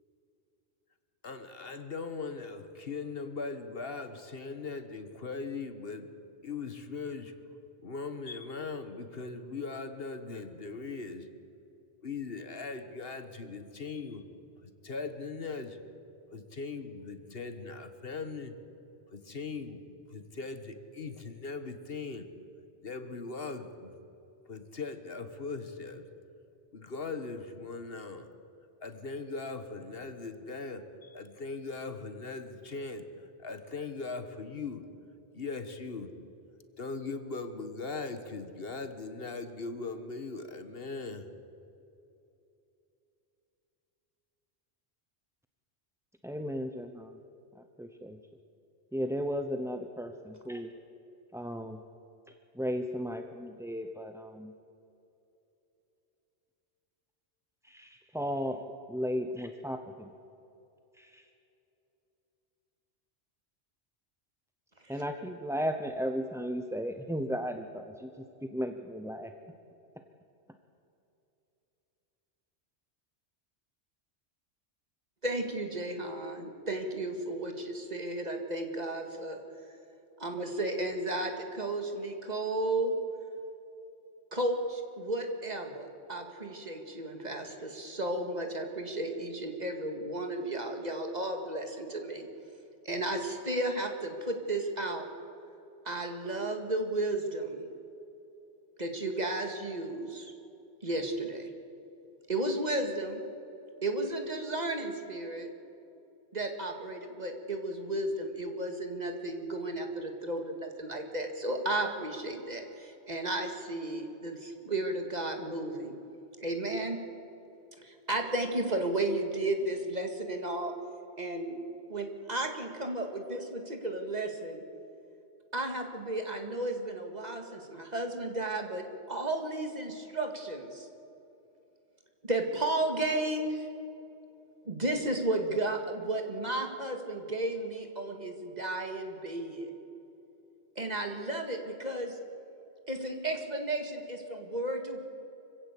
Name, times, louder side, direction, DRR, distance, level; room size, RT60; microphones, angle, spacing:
voice 1, 1.2-6.1 6.4-7.3 7.8-11.3 12.0-14.2 14.6-15.8 16.3-18.5 19.1-19.8 20.1-22.2 22.8-23.9 24.4-26.1 26.7-28.3 28.8-34.9 35.3-36.1 36.8-41.3, left 4 dB, 60° left, 9 dB, 1.5 m, -39 dB
voice 2, 46.2-47.2 47.5-48.2 48.9-50.7 51.3-51.8 52.6-54.5 57.6-58.6 58.9-60.1 61.0-61.2 64.9-69.3, equal, 5° right, 6 dB, 0.7 m, -35 dB
voice 3, 75.2-79.4 80.2-83.0 84.3-92.3 92.8-95.1 95.9-97.6 98.8-100.3 100.8-101.5 102.3-103.2 103.8-105.5 106.3-115.9 116.4-117.0 117.8-120.7 121.2-121.6 121.9-124.6 125.5-130.9 132.2-133.7 134.6-139.7 140.8-142.2 142.9-145.0, right 1 dB, 40° right, 4 dB, 2.2 m, -33 dB
25.0 x 16.0 x 8.4 m, 2.9 s
omnidirectional pair, 1.1 m